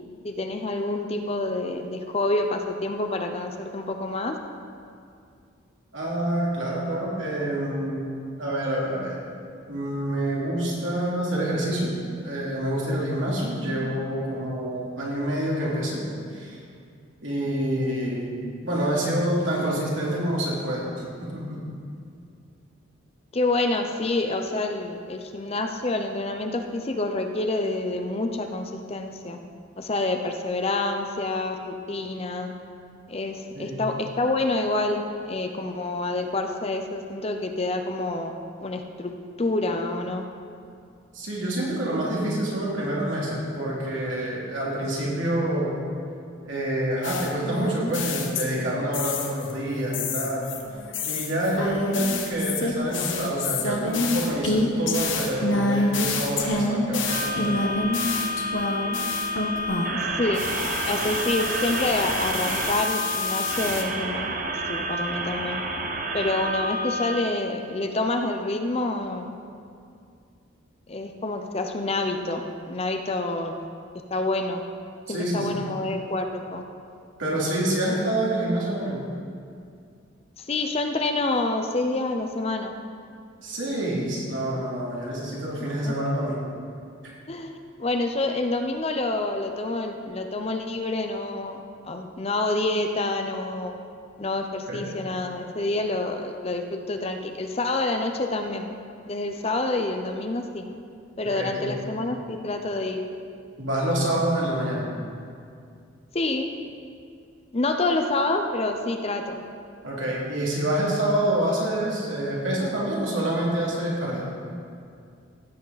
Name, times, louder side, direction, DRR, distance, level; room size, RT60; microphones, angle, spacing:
voice 1, 0.2-4.4 23.3-29.4 29.8-32.5 33.1-38.3 38.6-40.2 59.9-60.4 60.8-64.4 64.7-65.6 66.1-69.3 70.9-73.5 74.1-74.6 75.1-76.6 80.4-82.7 85.8-86.0 87.3-91.6 91.8-93.8 94.2-98.7 99.1-100.6 101.2-103.0 106.1-106.5 107.5-109.4, left 2 dB, 30° left, 5 dB, 0.6 m, -27 dB
voice 2, 5.9-8.1 8.4-9.2 9.7-11.9 12.2-16.1 16.3-16.6 17.2-18.3 18.6-20.9 21.2-21.6 33.5-33.8 41.1-45.8 46.4-50.5 51.1-57.7 75.1-75.5 77.2-79.0 83.4-86.4 94.7-94.9 101.3-101.8 103.6-104.9 109.8-114.3, right 1 dB, 70° right, -5 dB, 2.9 m, -27 dB
sound 1, 47.0-48.7 48.9-49.5 49.9-60.0 60.4-63.8, left 3 dB, 70° left, 1.2 m, -28 dB
sound 2, 57.1-67.1, right 1 dB, 40° right, 0.9 m, -29 dB
16.0 x 8.0 x 4.1 m, 2.4 s
head